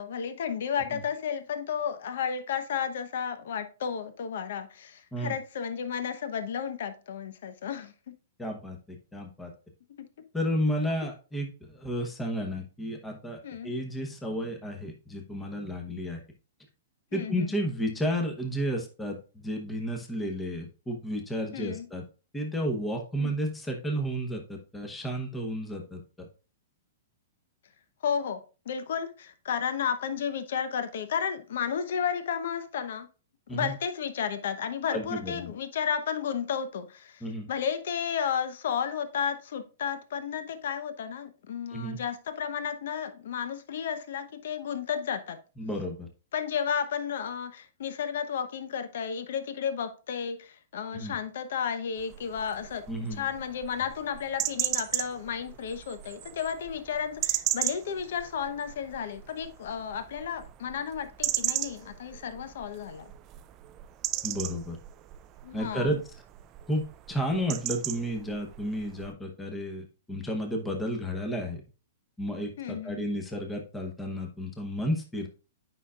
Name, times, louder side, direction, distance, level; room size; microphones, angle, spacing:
voice 1, 0.0-8.2 10.0-10.1 13.4-13.7 17.1-17.5 21.5-21.9 23.2-23.3 28.0-28.4 28.7-33.1 33.5-37.2 37.5-45.4 46.3-63.0 65.4-65.9 72.6-73.0, left 7 dB, 65° left, 0.9 m, -33 dB
voice 2, 8.4-9.5 10.3-16.2 17.1-22.0 22.3-26.3 33.5-33.8 34.9-35.5 37.2-37.5 41.7-42.0 45.6-46.1 50.9-51.1 52.9-53.3 64.2-64.8 65.5-66.0 66.7-66.8 67.1-71.6 72.2-75.3, equal, 5° left, 1.0 m, -32 dB
sound 1, 52.0-69.1, right 13 dB, 25° right, 0.3 m, -36 dB
9.1 x 5.7 x 2.4 m
hypercardioid pair, 160°, 0 cm